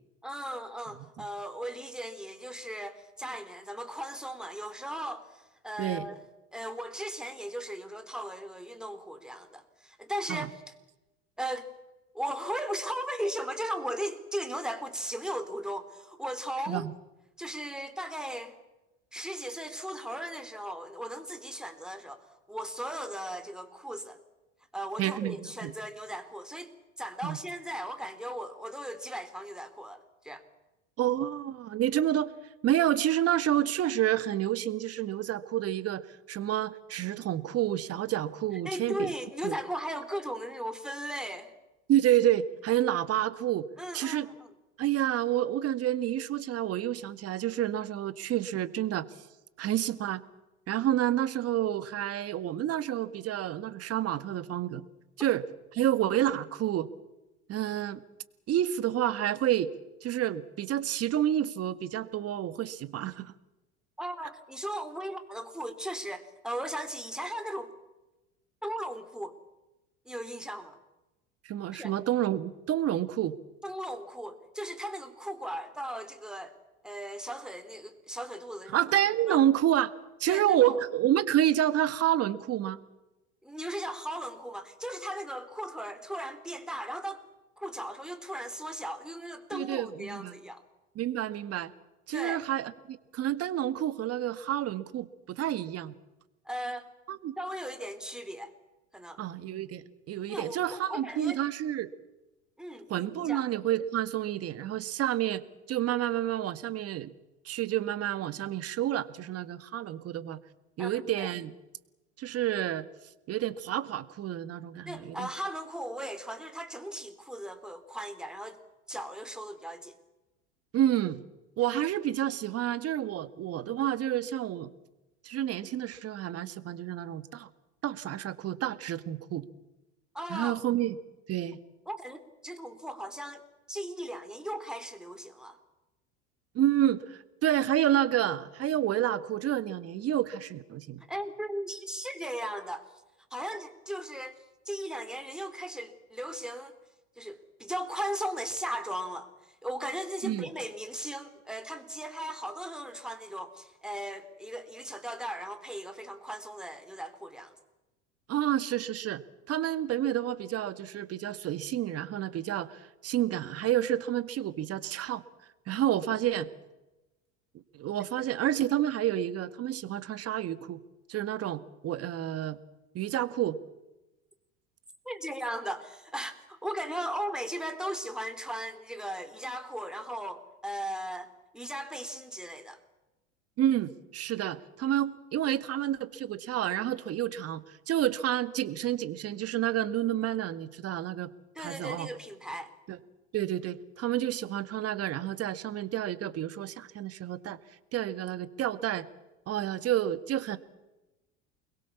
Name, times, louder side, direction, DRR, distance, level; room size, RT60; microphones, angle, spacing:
voice 1, 0.2-6.2 6.5-10.6 11.4-11.7 12.1-16.9 17.4-18.6 19.1-24.2 24.7-26.7 27.0-30.4 38.6-41.5 43.8-44.5 64.0-67.7 68.6-69.4 70.1-70.8 71.7-71.9 73.6-76.6 76.8-78.8 79.3-79.4 80.3-80.8 83.4-87.3 87.6-90.6 92.1-92.4 96.5-96.9 97.4-98.5 98.9-99.2 100.3-101.4 102.6-103.4 110.8-111.3 114.9-118.6 118.9-120.0 130.1-130.6 131.9-133.4 133.7-135.6 141.1-142.9 143.3-146.7 147.2-149.3 149.6-157.5 166.3-166.4 175.1-182.8 191.6-192.7, right 1 dB, ahead, 8 dB, 3.8 m, -37 dB
voice 2, 25.0-25.7 27.2-27.4 31.0-32.3 32.6-39.1 39.4-39.6 41.9-43.7 43.9-44.3 44.8-49.1 49.6-50.2 50.7-54.8 55.2-55.4 55.7-56.9 57.5-58.0 58.5-59.7 60.0-63.3 71.4-73.4 78.7-79.9 80.2-82.8 89.5-90.4 91.0-91.7 92.1-96.0 97.1-97.4 99.2-101.9 102.9-105.4 105.7-107.1 107.5-110.4 110.8-111.5 112.2-112.9 113.3-115.3 120.7-121.2 121.6-124.7 125.2-127.5 127.8-129.5 130.3-131.0 131.3-131.6 136.6-141.0 150.2-150.5 158.3-159.2 159.5-165.2 165.7-166.5 167.7-170.8 171.1-172.6 172.9-173.6 183.6-191.3 191.6-192.1 192.9-193.0 193.3-197.6 197.9-199.1 199.5-200.6, right 12 dB, 45° right, 13 dB, 1.8 m, -29 dB
29.0 x 22.5 x 7.2 m, 1.0 s
hypercardioid pair, 80°, 35 cm